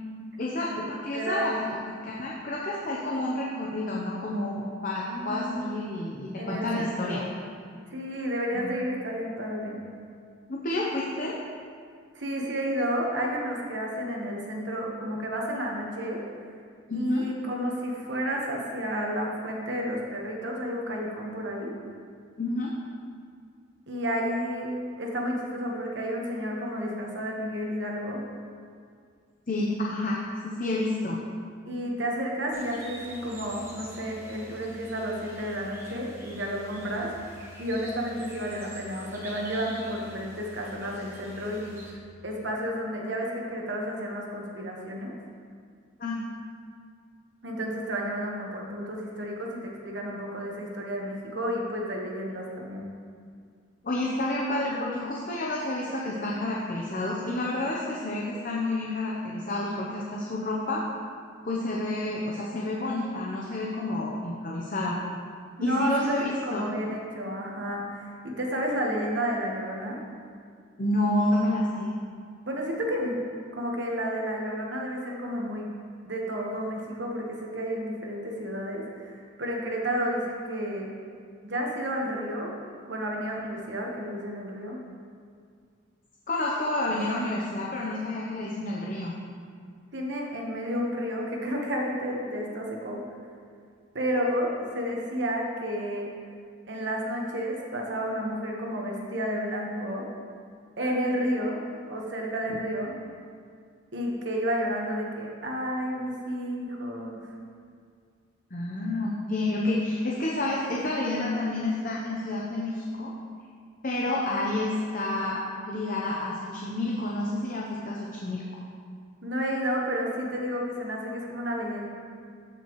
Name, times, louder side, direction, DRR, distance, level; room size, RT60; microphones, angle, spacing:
voice 1, 0.4-1.5 2.0-7.2 8.5-8.7 10.5-11.4 16.9-17.3 22.4-22.8 29.5-31.2 46.0-46.2 53.8-60.8 61.4-65.0 65.6-66.6 70.8-71.9 86.3-89.1 100.8-100.9 102.5-102.6 108.5-113.1 113.8-118.4, left 2 dB, 40° left, -4 dB, 0.8 m, -29 dB
voice 2, 1.1-1.6 5.1-5.6 6.3-7.3 7.9-9.8 12.1-16.2 16.9-21.7 23.9-24.7 25.0-28.2 31.6-37.1 37.6-41.9 42.2-45.1 47.4-52.9 65.6-70.0 72.4-73.2 73.5-75.7 76.0-80.9 81.4-82.5 82.9-84.8 89.9-93.0 93.9-96.1 96.7-100.1 100.8-101.6 101.9-102.9 103.9-107.2 119.2-121.9, equal, 60° right, -1 dB, 1.3 m, -31 dB
sound 1, 32.5-41.9, right 1 dB, 15° right, 1.2 m, -46 dB
14.0 x 5.7 x 3.1 m, 2.2 s
head